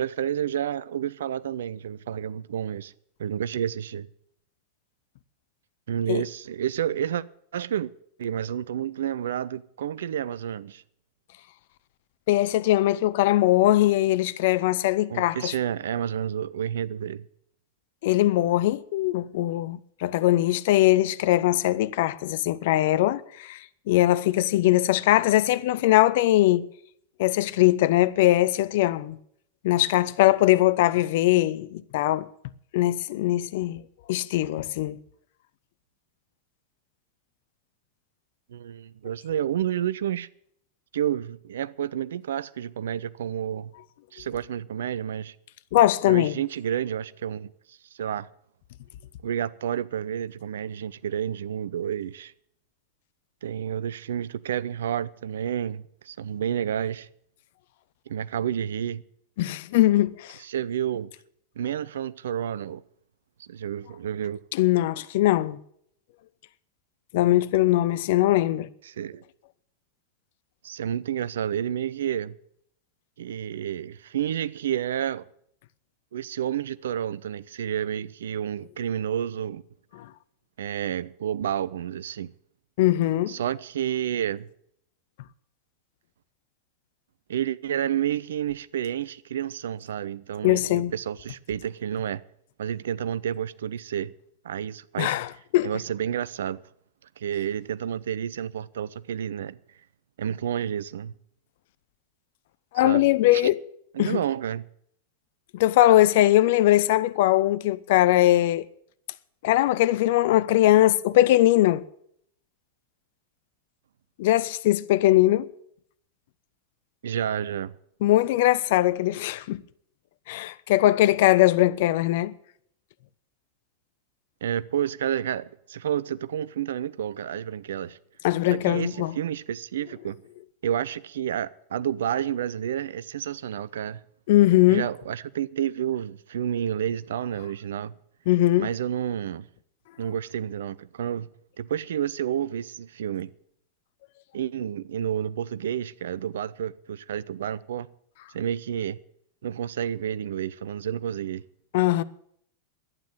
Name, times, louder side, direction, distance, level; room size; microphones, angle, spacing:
voice 1, 0.0-2.9 3.2-4.1 5.9-7.2 7.5-7.9 8.2-10.8 15.1-17.3 38.5-40.3 40.9-43.7 44.1-45.3 46.1-48.3 49.2-52.3 53.4-57.1 58.1-59.0 60.4-61.1 61.6-62.8 63.4-64.4 68.8-69.2 70.6-72.3 73.2-75.3 76.1-79.6 80.6-82.3 83.3-84.5 87.3-92.2 92.6-94.1 94.4-95.2 95.6-96.6 97.2-99.6 100.2-101.1 102.8-103.5 103.9-104.6 117.0-117.7 124.4-128.0 128.5-130.2 130.6-134.0 134.7-137.9 138.6-139.5 140.0-141.3 141.6-143.3 144.3-147.9 148.3-149.0 149.4-151.4, right 9 dB, 60° right, 0.4 m, -30 dB
voice 2, 12.3-15.5 18.0-23.6 23.9-26.7 27.2-29.2 29.6-32.3 32.7-33.8 34.1-35.0 45.7-46.3 59.4-60.4 64.5-65.6 67.1-68.7 82.8-83.3 90.4-90.9 95.0-95.7 102.7-103.6 104.0-104.2 105.5-108.6 109.4-111.8 114.2-115.5 118.0-119.6 120.3-122.3 128.2-129.1 134.3-134.9 138.3-138.7 151.7-152.0, left 15 dB, 50° left, 0.6 m, -21 dB
11.5 x 9.2 x 9.2 m
figure-of-eight pair, 90°, 0 cm